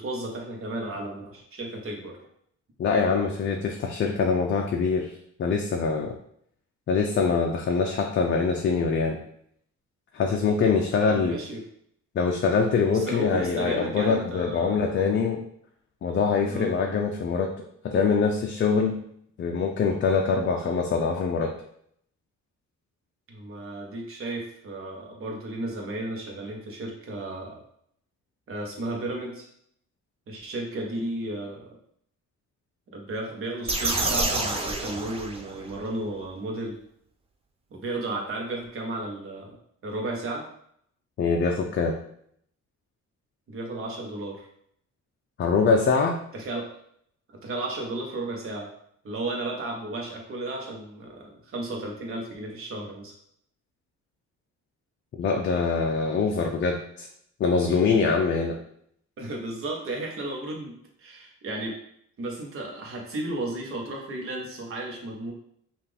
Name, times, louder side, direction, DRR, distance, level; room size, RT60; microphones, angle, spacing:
voice 1, 0.0-2.3 11.1-11.6 12.9-15.0 16.5-16.7 23.3-27.6 28.5-29.5 30.3-31.8 32.9-36.8 37.7-39.6 39.8-40.5 43.5-44.5 46.3-46.7 47.3-48.7 49.0-53.1 59.2-61.8 62.2-65.3, right 2 dB, 45° right, 0 dB, 1.1 m, -34 dB
voice 2, 2.8-5.1 5.4-6.2 6.9-9.2 10.1-11.4 12.2-15.4 16.0-17.5 17.8-19.0 19.4-21.5 41.2-41.9 45.4-46.2 55.2-57.1 57.4-58.6, left 5 dB, 40° left, 1 dB, 0.5 m, -24 dB
sound 1, 33.7-35.8, right 2 dB, 20° right, 0.5 m, -28 dB
5.6 x 2.5 x 3.4 m, 0.68 s
cardioid pair, 165°, 30 cm